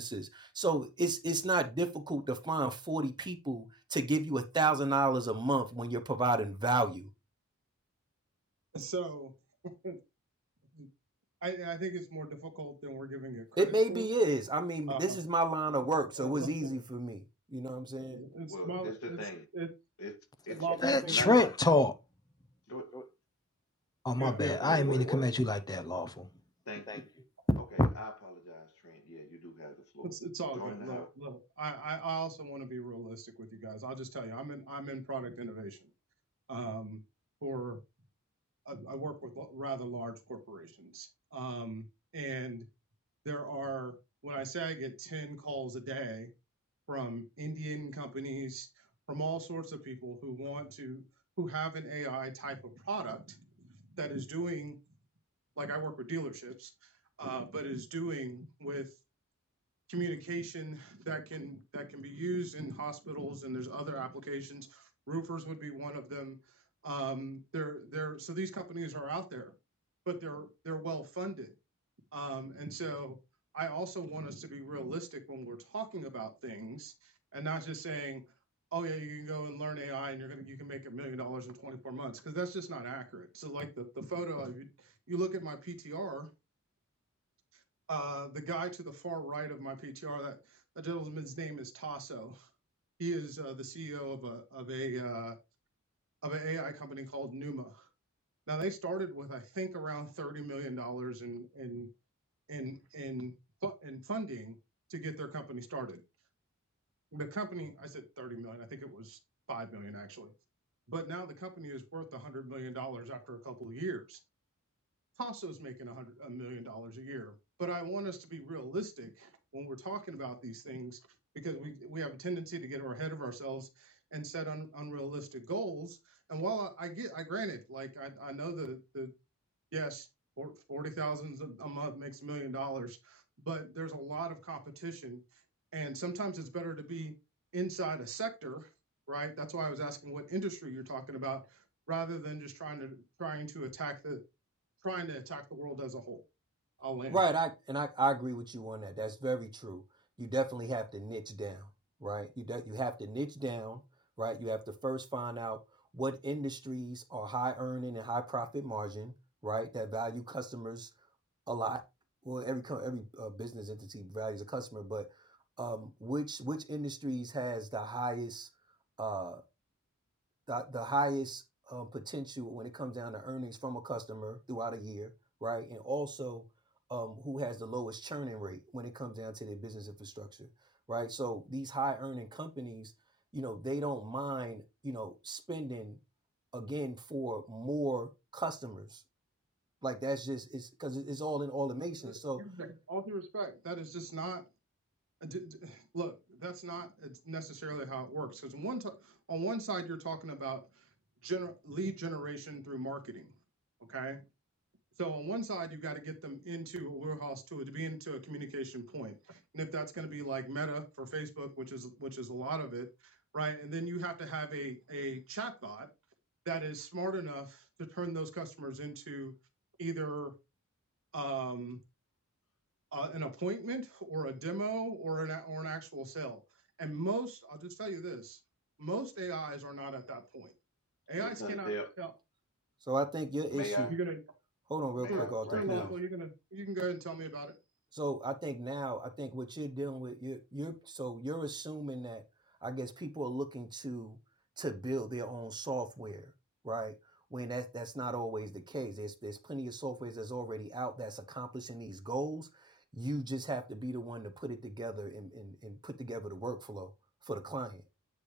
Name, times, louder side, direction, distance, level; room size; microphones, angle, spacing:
voice 1, 0.0-3.7 3.9-7.1 13.6-17.2 17.5-18.2 147.1-149.8 150.2-151.6 152.0-153.8 154.2-154.6 154.8-155.6 155.9-159.1 159.4-160.9 161.5-161.8 162.2-165.0 165.6-168.5 169.0-169.4 170.5-171.4 171.7-175.1 175.4-176.4 176.9-180.3 180.9-182.9 183.3-185.9 186.5-188.9 189.8-192.4 232.9-233.9 234.7-235.8 237.9-242.2 242.6-244.1 244.6-246.2 246.6-246.9 247.3-252.4 253.0-256.9 257.3-257.8, right 2 dB, 20° right, 1.0 m, -35 dB
voice 2, 8.7-9.3 9.8-10.0 10.7-10.9 11.4-14.0 14.9-15.2 16.2-16.7 18.1-19.2 19.5-19.7 20.5-21.2 24.2-24.5 30.0-35.8 36.5-37.0 37.4-37.8 38.7-41.9 42.1-42.7 43.3-43.9 44.2-46.3 46.9-48.7 49.1-51.0 51.4-53.7 54.0-54.8 55.6-56.7 57.2-58.9 59.9-66.4 66.8-69.5 70.1-71.5 72.1-73.2 73.5-78.2 78.7-84.7 85.1-86.3 87.9-90.4 90.8-92.5 93.0-95.4 96.2-97.9 98.5-101.9 102.5-103.3 103.6-104.6 104.9-106.0 107.1-109.2 109.5-110.3 110.9-114.2 115.2-117.3 117.6-121.0 121.4-126.0 126.3-129.1 129.7-130.1 130.4-133.2 133.5-135.2 135.7-137.1 137.5-138.7 139.1-141.6 141.9-144.2 144.8-146.2 146.8-147.2 192.0-194.4 195.2-200.6 201.2-203.3 203.9-204.2 205.0-215.9 216.5-217.6 217.9-219.3 219.8-220.3 221.1-221.8 222.9-226.4 226.8-228.4 228.8-230.5 231.1-231.7 232.0-232.1 233.9-234.2 235.1-235.2 235.5-237.6, right 3 dB, 65° right, 1.8 m, -39 dB
voice 3, 18.4-19.4 20.0-20.1 20.5-21.4 22.7-22.9 24.5-25.1 26.7-27.1 27.6-30.1 30.5-31.1 231.2-231.9 233.5-233.9 234.9-235.9, equal, 85° left, 2.3 m, -40 dB
voice 4, 20.8-21.9 22.9-23.0 24.0-26.3 26.9-27.0 27.8-27.9, left 2 dB, 20° left, 0.8 m, -27 dB
9.4 x 3.4 x 4.9 m
head